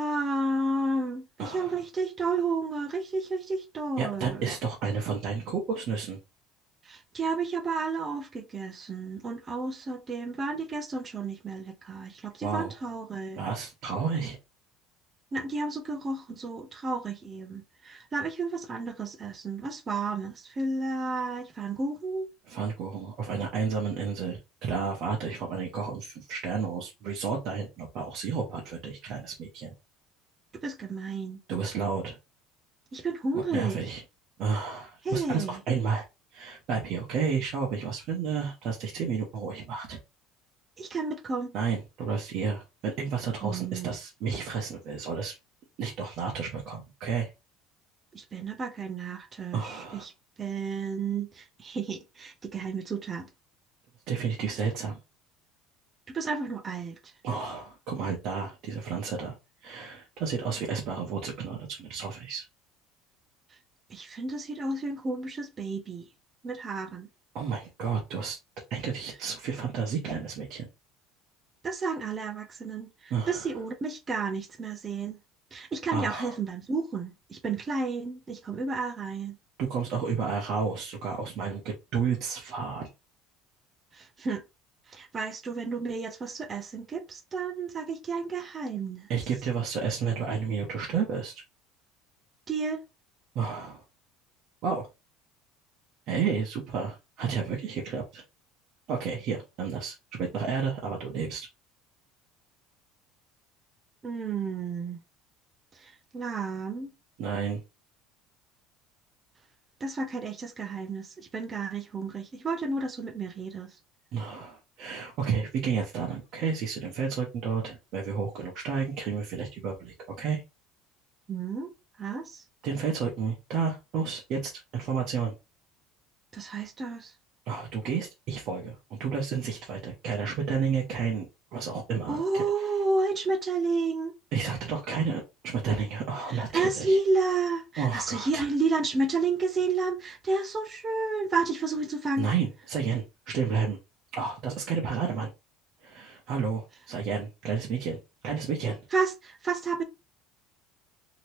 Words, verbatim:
Ah, ich habe Oh, richtig doll Hunger. Richtig, richtig ja, dann doll. iss doch eine von deinen Kokosnüssen. Die habe ich aber alle aufgegessen. Und außerdem waren die gestern schon nicht mehr lecker. Ich glaube, sie waren Wow, traurig. was? Traurig? Na, die haben so gerochen, so traurig eben. Na, ich will was anderes essen. Was Warmes. Vielleicht Pfannkuchen? Pfannkuchen auf einer einsamen Insel. Klar, warte, ich hole einen Koch und fünf Sterne aus Resort da hinten, ob er auch Sirup hat für dich, kleines Mädchen. Du bist gemein. Du bist laut Ich bin und hungrig. nervig. Ah, du bist alles auf Hey, einmal. Bleib hier, okay? Ich schaue, ob ich was finde, das dich zehn Minuten ruhig macht. ich kann mitkommen. Nein, du bleibst hier. Wenn irgendwas da draußen ist, Hm, das mich fressen will, soll es nicht noch Nachtisch bekommen, okay? ich bin aber kein Nachtisch. Oh, Ich bin die geheime Zutat. definitiv seltsam. Du bist einfach nur alt. Oh, guck mal da, diese Pflanze da. Das sieht aus wie essbare Wurzelknolle, zumindest hoffe ich's. Ich finde, es sieht aus wie ein komisches Baby. Mit Haaren. Oh mein Gott, du hast eigentlich zu viel Fantasie, kleines Mädchen. Das sagen alle Erwachsenen, bis sie ohne mich gar nichts mehr sehen. Ich kann dir auch Ach, helfen beim Suchen. Ich bin klein, ich komme überall rein. du kommst auch überall raus, sogar aus meinem Geduldsfaden. Hm. Weißt du, wenn du mir jetzt was zu essen gibst, dann sage ich dir ein Ich gebe Geheimnis. dir was zu essen, wenn du eine Minute still bist. Deal? Oh, wow. Hey, super. Hat ja wirklich geklappt. Okay, hier, nimm das. Schmeckt nach Erde, aber du lebst. Hm. Lahm, Nein, das war kein echtes Geheimnis. Ich bin gar nicht hungrig. Ich wollte nur, dass du mit mir redest. okay, wir gehen jetzt da lang. Okay, siehst du den Felsrücken dort? Wenn wir hoch genug steigen, kriegen wir vielleicht Überblick, okay? Hm? Was? Den Felsrücken. Da, los, jetzt, Information. Was heißt das? Oh, du gehst, ich folge. Und du bleibst in Sichtweite. Keine Schmetterlinge, kein was auch immer. Ke- Oh, ein Schmetterling. Ich sagte doch keine Schmetterlinge. Oh, Er ist natürlich. lila. Oh Hast du je Gott. einen lilanen Schmetterling gesehen, Lamm? Der ist so schön. Warte, ich versuche ihn zu fangen. Nein, Sayen, stehen bleiben. Oh, das ist keine Parade, Mann. Hallo, Sayen, kleines Mädchen, kleines Mädchen. Fast, fast habe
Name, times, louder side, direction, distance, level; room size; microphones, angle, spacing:
voice 1, 0.0-4.4 6.8-13.4 15.3-22.3 30.6-31.4 32.9-33.8 35.0-35.6 40.8-41.5 43.4-43.9 48.1-50.1 50.4-53.3 56.1-57.0 63.9-66.1 66.4-67.1 71.6-75.2 75.5-79.4 83.9-84.4 84.9-89.1 92.5-92.8 104.0-105.0 105.8-106.9 109.8-113.7 121.3-121.7 122.0-122.4 126.3-127.1 132.1-134.1 136.3-142.3 148.9-149.8, right 3 dB, 25° right, 0.6 m, -31 dB
voice 2, 1.4-1.8 4.0-6.2 12.4-12.7 13.4-14.4 22.5-29.7 31.5-32.2 33.5-34.0 34.4-36.0 36.3-40.0 41.5-45.4 45.8-47.3 49.5-50.0 54.1-55.0 57.2-59.4 59.6-62.4 67.3-68.4 68.7-70.7 73.1-73.5 75.9-76.3 79.6-82.9 89.1-91.4 93.3-93.8 94.6-94.9 96.1-98.2 98.9-101.5 107.2-107.6 114.1-120.4 122.6-125.3 127.5-132.7 134.3-137.0 137.8-138.4 142.2-143.8 144.1-145.3 145.8-148.8, right 6 dB, 55° right, 0.8 m, -31 dB
2.9 x 2.8 x 3.1 m
cardioid pair, 135°, 0 cm